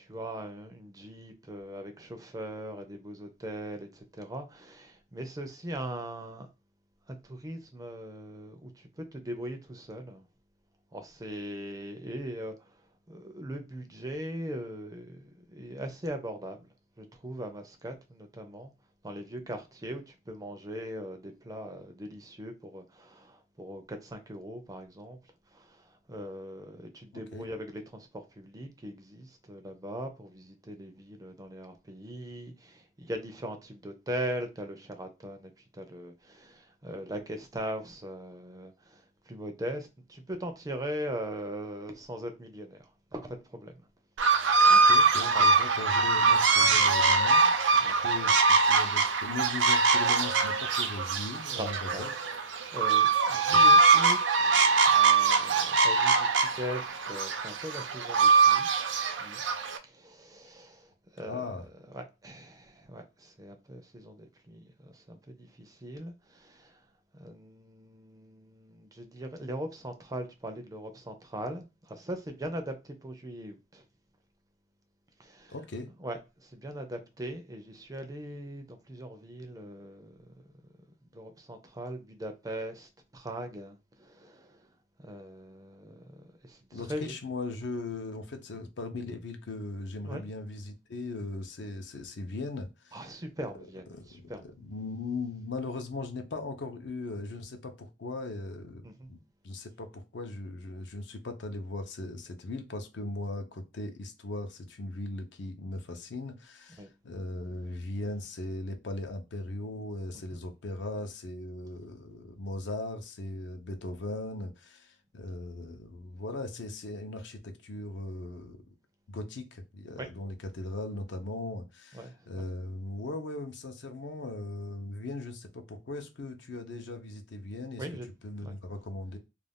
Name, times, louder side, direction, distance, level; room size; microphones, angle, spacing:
voice 1, 0.0-6.5 7.1-10.3 10.9-12.8 13.1-16.7 17.0-18.7 19.0-25.2 25.5-43.7 45.3-45.4 46.7-46.9 47.8-48.0 51.5-52.0 52.7-58.7 59.2-59.4 59.8-61.4 61.9-66.8 67.1-73.8 75.2-75.5 76.0-80.3 81.1-84.7 85.0-87.2 90.0-90.3 92.9-94.5 98.8-99.1 106.8-106.9 110.3-110.4 120.0-120.1 121.9-122.2 127.8-128.1 128.4-128.6, equal, 20° right, 0.4 m, -40 dB
voice 2, 27.1-27.5 44.7-47.5 47.9-52.1 53.3-53.7 61.2-61.7 75.5-75.9 86.7-93.0 93.9-118.7 119.1-127.9 128.2-129.2, left 2 dB, 65° left, 0.6 m, -39 dB
sound 1, 44.2-59.8, right 4 dB, 70° right, 0.5 m, -23 dB
2.4 x 2.2 x 3.4 m
head